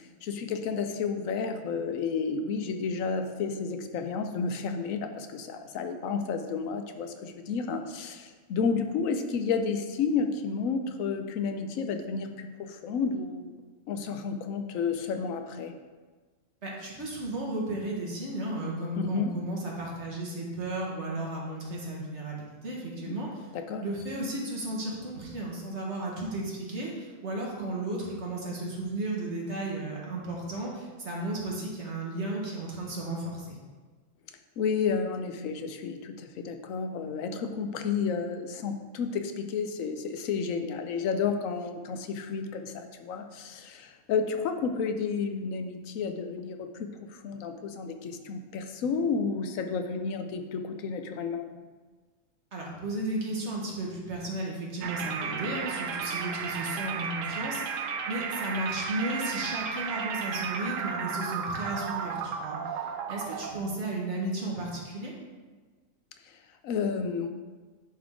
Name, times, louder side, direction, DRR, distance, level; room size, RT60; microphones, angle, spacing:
voice 1, 0.2-13.5 13.9-15.7 19.0-19.3 23.1-23.2 23.5-23.8 34.6-51.6 66.2-66.3 66.6-67.3, left 5 dB, 90° left, 6 dB, 1.0 m, -31 dB
voice 2, 16.6-23.5 23.8-33.6 52.5-62.6 63.1-65.1, right 2 dB, 60° right, -2 dB, 1.7 m, -34 dB
sound 1, 54.8-63.5, right 6 dB, 75° right, 0.9 m, -34 dB
10.5 x 3.7 x 3.6 m, 1.4 s
omnidirectional pair, 1.4 m